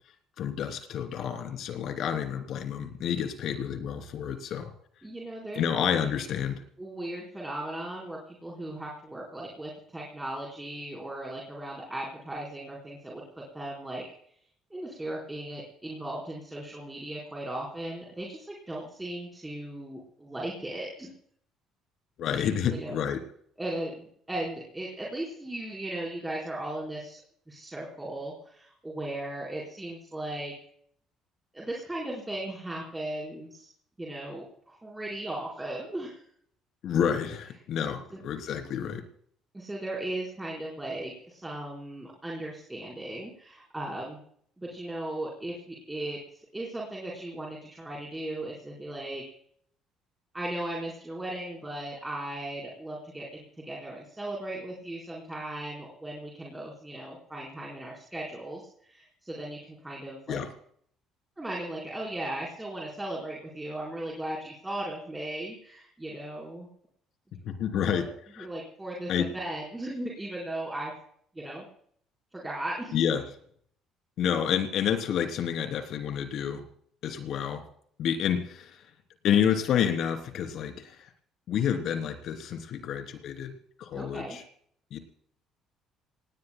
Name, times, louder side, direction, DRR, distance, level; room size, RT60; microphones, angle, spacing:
voice 1, 0.4-4.7 5.5-6.6 22.2-23.2 36.8-39.0 60.3-60.5 67.4-68.1 68.4-68.5 69.1-69.3 72.9-73.3 74.2-76.7 77.0-77.6 78.0-78.8 79.2-81.1 81.5-84.4 84.9-85.0, left 8 dB, 60° left, 5 dB, 3.2 m, -29 dB
voice 2, 5.0-5.9 6.8-13.2 13.5-14.0 14.7-21.1 22.2-23.1 23.6-27.2 27.5-30.5 31.5-33.7 34.0-36.2 38.1-38.2 39.5-44.2 44.6-46.2 46.5-49.2 50.3-60.4 61.4-66.7 67.7-68.1 68.4-70.9 71.3-71.6 72.3-72.9 83.9-84.4, right 1 dB, 10° right, -3 dB, 4.4 m, -37 dB
27.0 x 19.0 x 2.2 m, 0.64 s
cardioid pair, 115°, 0 cm